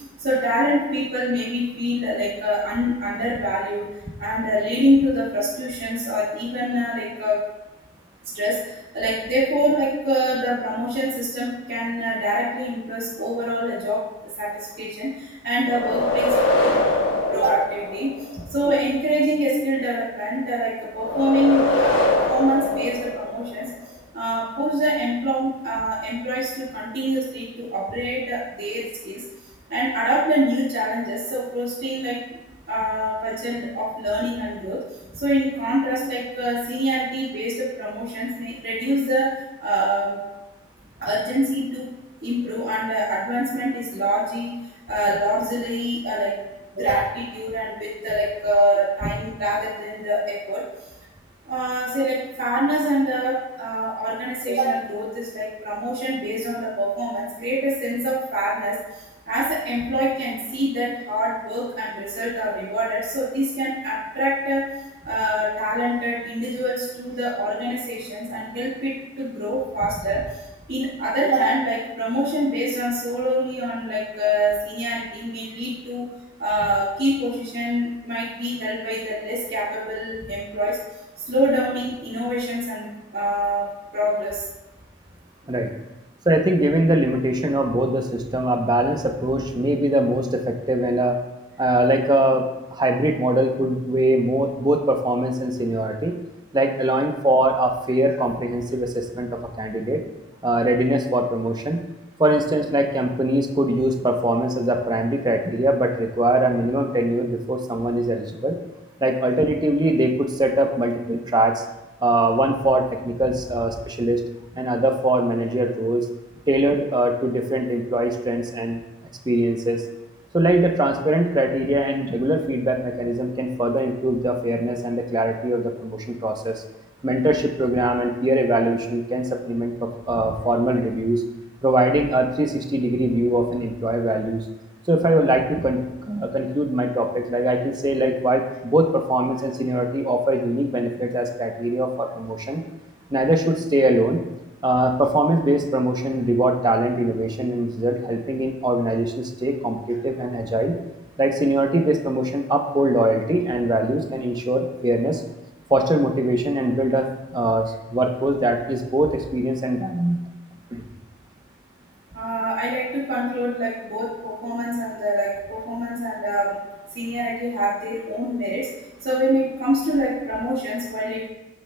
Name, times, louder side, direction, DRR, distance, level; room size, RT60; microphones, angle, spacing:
voice 1, 0.2-3.8 4.2-7.4 8.3-14.0 14.4-16.3 16.7-18.1 18.5-23.7 24.1-29.2 29.7-32.2 32.7-34.8 35.2-39.3 39.6-40.2 41.0-41.9 42.2-44.5 44.9-46.4 46.7-50.6 51.5-58.7 59.3-64.6 65.0-70.2 70.7-76.0 76.4-80.8 81.3-82.9 83.1-83.7 83.9-84.4 162.1-166.6 167.0-168.7 169.0-171.2, equal, 55° right, -8 dB, 1.8 m, -24 dB
sound 1, 15.6-18.4 21.0-23.7, left 1 dB, 85° left, 1.4 m, -22 dB
voice 2, 86.3-91.2 91.6-96.2 96.5-100.0 100.4-101.8 102.2-108.6 109.0-111.6 112.0-114.2 114.5-116.1 116.5-118.8 119.3-119.8 120.3-126.6 127.0-131.2 131.6-134.4 134.9-142.6 143.1-144.2 144.6-150.8 151.2-155.2 155.7-157.1 157.3-160.2 160.7-160.8, right 1 dB, 20° right, 4 dB, 0.7 m, -22 dB
9.7 x 9.4 x 2.2 m, 1.0 s
head